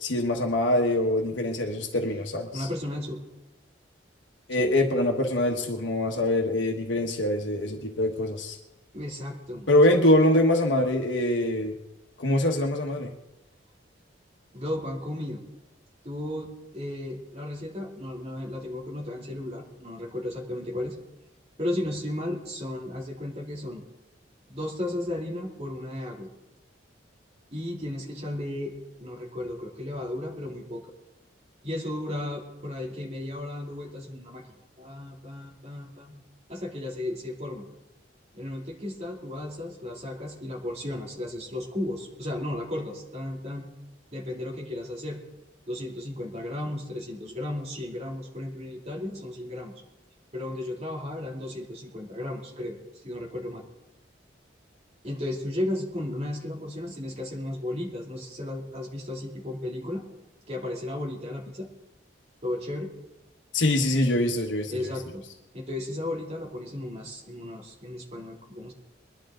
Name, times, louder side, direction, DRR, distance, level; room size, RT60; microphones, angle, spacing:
voice 1, 0.0-2.7 4.5-8.6 9.7-11.7 12.2-13.1 63.5-64.9, left 1 dB, 85° left, 2 dB, 1.3 m, -24 dB
voice 2, 2.5-3.2 4.5-4.7 8.9-9.7 14.5-15.4 16.0-20.9 21.6-23.8 24.5-26.3 27.5-28.7 29.0-30.8 31.6-34.4 34.8-36.1 36.5-37.7 38.3-43.7 44.1-45.2 45.7-49.7 50.3-53.6 55.0-60.0 60.5-61.7 62.4-62.9 64.7-65.2 65.5-68.7, left 1 dB, 35° right, -1 dB, 2.9 m, -34 dB
22.0 x 11.5 x 3.8 m, 0.94 s
head